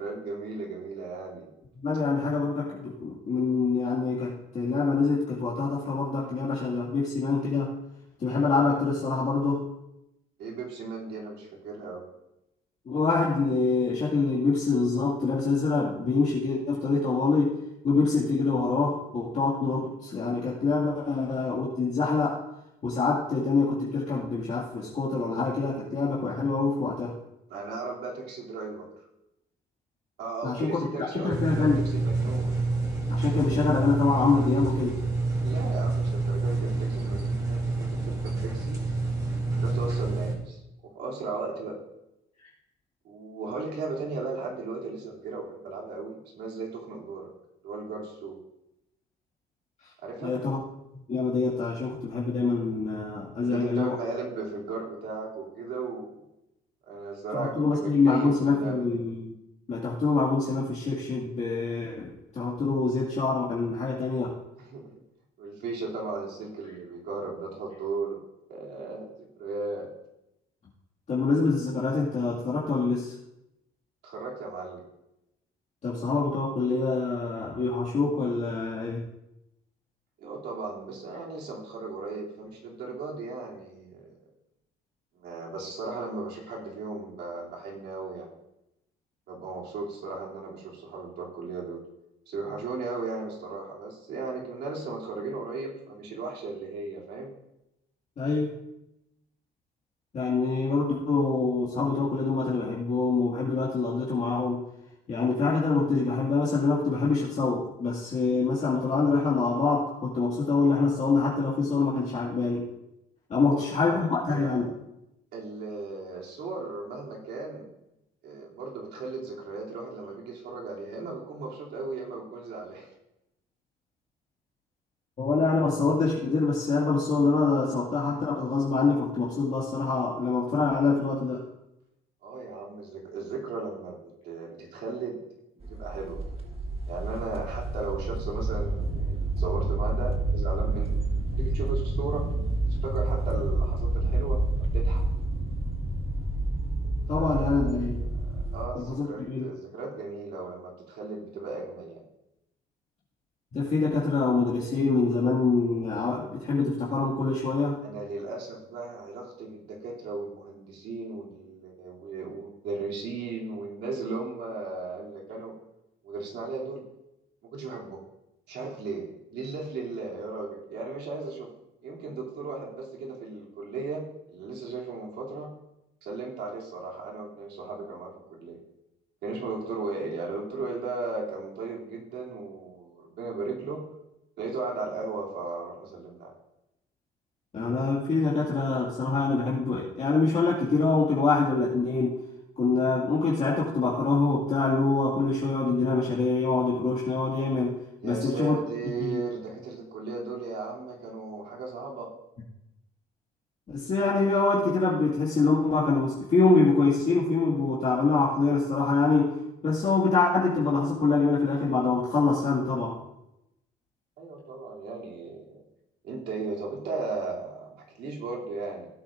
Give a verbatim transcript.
جميلة جميلة يعني. دماغي يعني حاجة برضك من يعني كانت لعبة نزلت كانت وقتها طفرة برضك، لعبة شبه بيبسي مان كده، كنت بحب ألعبها كتير الصراحة برضه. ايه بيبسي مان دي؟ انا مش فاكرها أوي. واحد ل- شكل البيبسي بالظبط، لابس أزرق بيمشي كده في طريق طوالي، وبيبسي بتجري وراه وبتقعد تنط، يعني كانت لعبة آه، وتتزحلق. وساعات تانية كنت بتركب مش عارف سكوتر ولا حاجة كده، كانت لعبة كانت حلوة أوي في وقتها. انا اعرف بقى تاكسي درايفر، اه او عشان كريزي كنت تاكسي، عشان كان فيها ولا أغاني، تاكسي المجنون. عشان كان بيشغل أغاني طبعا عمرو دياب وكده. لا يا عم مش الدرجة دي، التاكسي المجنون ده انت كنت بتركب تاكسي تروح توصل ناس وفي اسرع وقت بقى. وهقول لك لعبة تانية بقى لحد دلوقتي لسه فاكرها وبحب العبها قوي، اسمها ازاي تخنق جارك، اللي هو الجار سو، عارفها؟ أيوة طبعا. اللعبة ديت عشان كنت بحب دايما آه، تفضل أزعج تعمل اللعبة. مقالب في الجار بتاعك وكده، وانا الصراحة تحط له كنت مثلا معجون بتكيف في سنان في اللعبة دي. ال... ما تحط له معجون سنان في الشبشب، آه، تحط له زيت شعر مكان حاجة تانية. والفيشة طبعا، السلك اللي بيكهرب ده تحطه له. آه ذكريات. طب بمناسبة الذكريات، أنت اتخرجت ولا لسه؟ اتخرجت يا معلم. طب صحابك بتوع الكلية بيوحشوك ولا إيه؟ اه طبعا، بس انا يعني لسه متخرج قريب فمش للدرجة دي يعني. آه، بس الصراحة لما بشوف حد فيهم ب- بحن أوي يعني. ببقى مبسوط الصراحة إن أنا بشوف صحابي بتوع الكلية دول. بس بيوحشوني أوي يعني الصراحة، بس يعني كنا لسه متخرجين قريب فمش الوحشة اللي هي فاهم. أيوة. يعني برضه صحابي بتوع الكلية دول اللي بحبهم وبحب الوقت اللي قضيته معاهم. يعني في حاجات أنا ما كنتش بحبها، مثلا إن أنا كنت ما بحبش أتصور، بس آه، مثلا لما طلعنا رحلة مع بعض كنت مبسوط أوي إن إحنا اتصورنا، حتى لو في صور ما كانتش عاجباني أو ما كنتش حاببها وقتها يعني. ال- الصور مهما كان آه، برضه بتخلد ذكريات الواحد لما بيجي يتفرج عليها، يا إما بيكون مبسوط أوي يا إما بيكون زعلان. هو انا يعني ما صورتش كتير، بس اغلب الصور اللي انا صورتها حتى لو كانت غصب عني فكنت مبسوط بقى الصراحه لما بتفرج عليها في الوقت ده. اه يا عم الذك... الذكرى لما بت... بتتخلد بتبقى حلوة. يعني انا حتى لو الشخص مثلا اللي اتصورت معاه ده انت زعلان منه، تيجي تشوف الصورة تفتكر حتى اللحظات الحلوة فبتضحك. ف طبعا يعني اه لحظات الذكريات جميله. الذكريات جميلة، ولما بتتخلد بتبقى اجمل يعني. ده في دكاتره ومدرسين من زمان ع- بتحب تفتكرهم كل شويه. انا للاسف بقى علاقتي بالدكاترة والمهندسين وال... و- والمدرسين والناس اللي هم اللي كانوا مدرسين عليا دول ما كنتش بحبهم. مش عارف ليه، لله في لله يا راجل يعني مش عايز اشوف. يمكن دكتور واحد بس كده في الكلية اللي لسه شايفه من فترة، سلمت عليه الصراحة أنا واتنين صحابي كانوا معايا في الكلية. كان اسمه دكتور وائل، يعني دكتور وائل ده كان طيب جدا وربنا يبارك له. لقيته قاعد على القهوة فرحنا سلمنا عليه. يعني انا في دكاتره بصراحه يعني بحب، يعني مش هقول لك كتير، هو ممكن واحد ولا اتنين. كنا ممكن ساعتها كنت بكرهه وبتاع، اللي هو كل شويه يقعد يدينا مشاريع، يقعد يكروشنا، يقعد يعمل. يا بس الشغل ساتر، دكاترة الكلية دول يا عم كانوا حاجة صعبة. بس يعني في اوقات كتيره بتحس ان هم كانوا مس... فيهم بيبقوا كويسين وفيهم بيبقوا تعبانين عقليا الصراحه يعني. بس هو بتعدي بتبقى اللحظات كلها جميله في الاخر بعد ما بتخلص يعني طبعا. أيوة طبعا يعني. انت ايه؟ طب انت ما حكيتليش برضو يعني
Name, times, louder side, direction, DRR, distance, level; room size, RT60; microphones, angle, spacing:
voice 1, 0.0-1.5 10.4-12.1 27.5-28.9 30.2-32.6 35.3-38.8 39.5-41.8 43.0-47.3 47.6-48.4 50.0-50.4 53.4-56.2 56.9-59.0 64.6-65.0 65.4-68.2 68.5-69.9 74.0-74.8 80.2-84.2 85.1-88.3 89.3-91.9 92.3-97.3 113.5-114.6 115.3-117.7 118.2-122.9 132.2-135.2 135.5-136.2 136.9-141.0 141.4-142.3 142.8-144.4 144.7-145.0 147.1-147.8 148.5-152.0 157.8-165.6 166.0-166.8 167.5-168.0 168.5-171.5 171.8-175.5 176.0-178.6 179.2-183.8 184.4-186.4 198.0-202.1 214.2-215.6 216.0-218.9, right 3 dB, 75° right, -2 dB, 2.9 m, -36 dB
voice 2, 1.8-7.7 8.2-9.6 12.9-17.5 17.8-22.4 22.8-27.1 30.4-31.8 33.1-35.0 42.4-42.5 50.2-50.6 51.1-53.9 57.3-59.3 59.7-62.0 62.3-64.3 71.1-73.1 75.8-79.0 98.2-98.5 100.1-104.6 105.1-112.7 113.3-114.7 125.2-131.4 147.1-148.0 148.7-149.5 153.5-157.8 187.5-192.2 192.6-197.8 198.0-198.6 199.0-199.2 203.7-209.4 209.6-213.0, left 4 dB, 40° left, -6 dB, 2.1 m, -25 dB
sound 1, 31.3-40.3, right 3 dB, 20° right, 3.4 m, -28 dB
sound 2, 135.6-148.7, right 2 dB, 35° right, 1.7 m, -29 dB
17.0 x 8.6 x 2.6 m, 0.87 s
cardioid pair, 110°, 17 cm